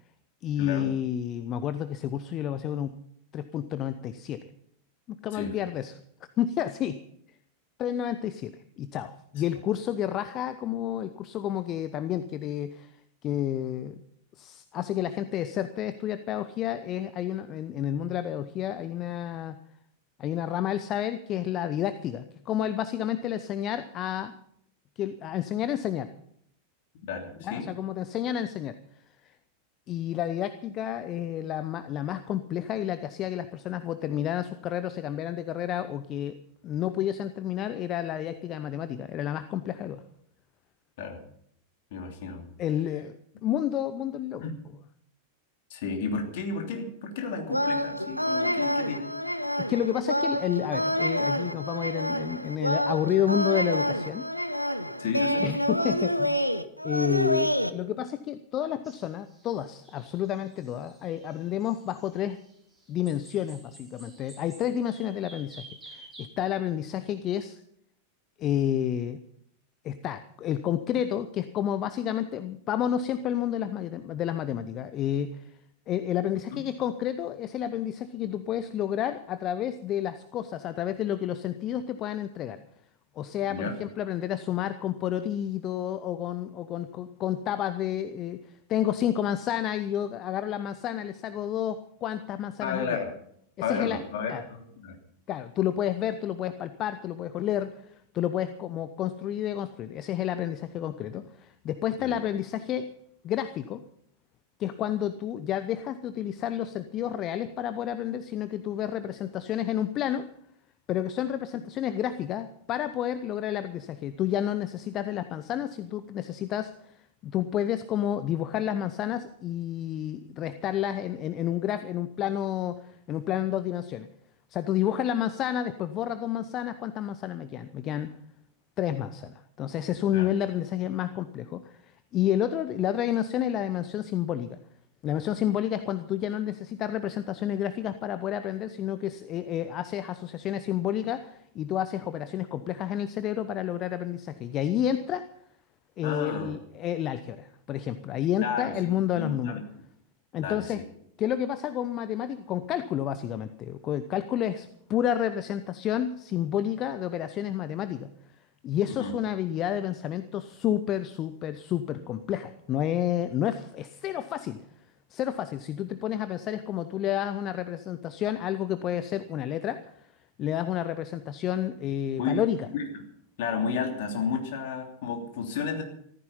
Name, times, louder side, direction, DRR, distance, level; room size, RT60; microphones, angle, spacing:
voice 1, 0.4-3.0 3.3-4.5 5.1-6.0 6.4-7.0 7.8-12.9 13.2-14.0 14.4-19.6 20.2-24.3 25.0-26.1 27.4-28.8 29.2-29.3 29.9-36.4 36.6-40.0 42.6-43.2 43.4-44.5 49.6-54.2 55.4-56.4 56.8-62.4 62.9-67.6 68.4-69.2 69.8-75.6 75.9-82.6 83.2-93.0 93.7-94.0 94.3-94.4 95.3-102.9 103.2-103.8 104.6-110.3 110.9-124.1 124.5-128.1 128.8-134.6 135.0-145.2 146.0-149.6 150.3-150.8 151.2-158.1 158.6-164.6 165.1-169.9 170.4-172.7, left 10 dB, 35° left, 12 dB, 0.8 m, -30 dB
voice 2, 27.1-27.7 41.0-41.2 41.9-42.4 44.4-44.5 45.7-49.1 55.0-55.5 76.5-76.6 83.5-83.7 92.6-93.1 93.6-95.0 102.0-102.2 130.1-130.3 146.0-146.5 148.4-149.6 150.4-150.6 158.9-159.1 172.2-172.4 172.7-172.9 173.4-175.8, left 5 dB, 55° left, 4 dB, 3.1 m, -32 dB
sound 1, 47.5-57.7, equal, 90° left, 0.8 m, -28 dB
sound 2, 58.8-66.3, right 2 dB, 10° right, 5.2 m, -52 dB
15.0 x 14.0 x 5.6 m, 0.69 s
figure-of-eight pair, 90°, 0 cm